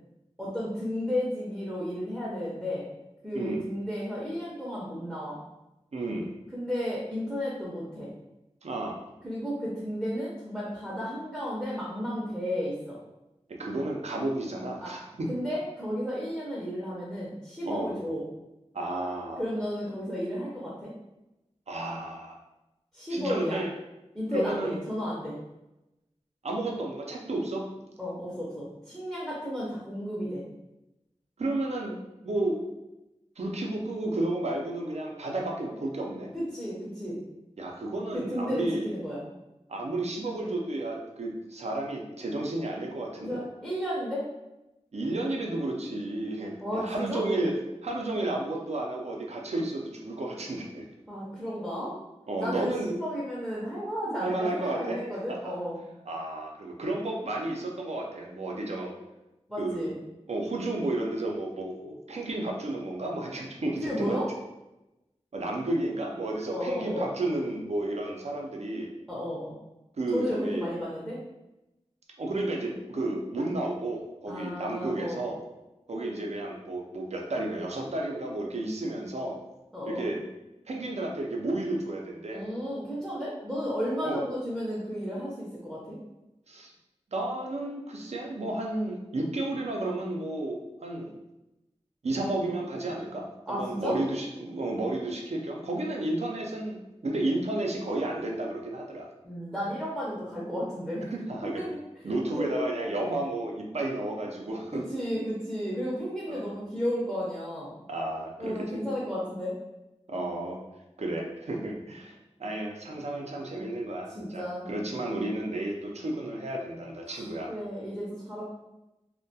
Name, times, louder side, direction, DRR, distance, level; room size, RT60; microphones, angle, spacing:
voice 1, 0.4-2.8 3.2-5.4 6.5-8.1 9.2-13.0 14.8-14.9 15.3-18.2 19.4-20.9 22.9-23.6 24.1-25.4 28.0-30.4 36.3-37.2 38.1-39.2 43.2-44.3 46.6-47.2 51.1-51.9 52.4-55.8 59.5-59.9 63.8-64.3 66.5-67.1 69.1-69.5 70.1-71.2 74.3-75.2 79.7-80.0 82.3-86.0 93.5-94.0 99.2-101.0 101.5-101.7 102.1-102.9 103.9-104.0 104.9-107.8 108.4-109.5 114.1-114.7 117.1-118.4, equal, 5° right, -6 dB, 0.5 m, -33 dB
voice 2, 5.9-6.3 8.6-9.0 13.6-15.3 17.7-17.9 18.7-19.4 21.7-22.4 23.1-23.7 24.3-24.8 26.4-27.7 31.4-32.0 32.2-32.6 33.4-36.3 37.6-38.9 39.7-43.4 44.9-47.5 47.8-50.8 52.3-52.9 54.2-55.0 55.3-55.5 56.1-58.9 59.6-59.8 60.3-64.2 65.3-68.9 70.0-70.7 72.2-75.4 75.9-79.4 79.8-80.2 80.7-82.4 84.0-84.2 86.5-86.7 87.1-91.1 92.0-96.8 97.0-99.1 101.1-101.6 102.0-104.9 106.3-106.5 107.9-108.9 110.1-110.6 111.0-117.5, right 2 dB, 65° right, 0 dB, 0.4 m, -32 dB
2.2 x 2.1 x 2.7 m, 0.97 s
wide cardioid pair, 55°, 12 cm